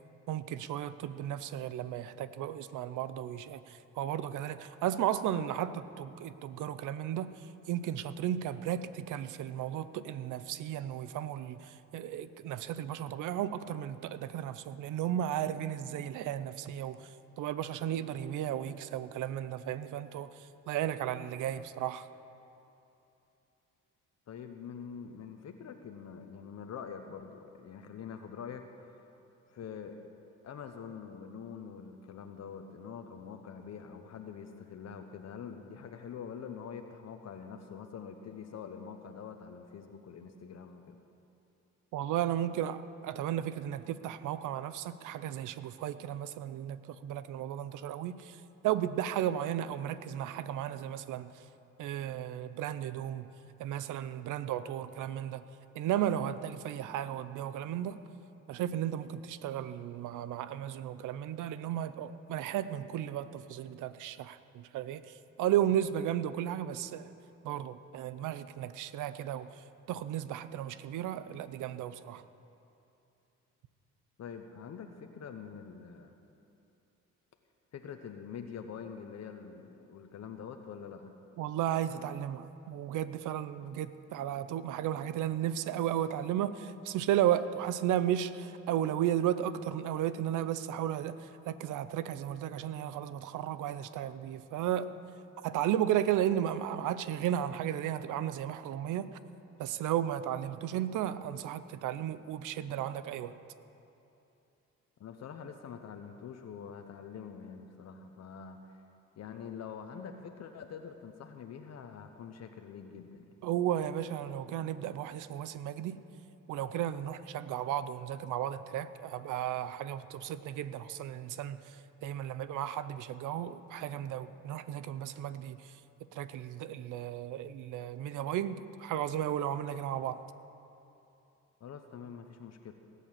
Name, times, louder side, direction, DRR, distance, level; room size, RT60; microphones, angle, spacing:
voice 1, 0.3-22.1 41.9-51.4 51.8-53.3 53.6-55.4 55.7-58.0 58.5-67.1 67.4-72.2 81.4-94.9 95.4-99.2 99.6-103.4 113.4-116.0 116.5-125.8 126.1-130.2, right 11 dB, 85° right, 14 dB, 0.7 m, -34 dB
voice 2, 24.3-29.0 29.5-30.0 30.4-41.0 74.2-76.1 77.7-81.1 105.0-108.7 109.2-113.3 131.6-132.7, left 7 dB, 60° left, 5 dB, 1.0 m, -45 dB
18.0 x 8.4 x 7.4 m, 2.9 s
cardioid pair, 90°, 30 cm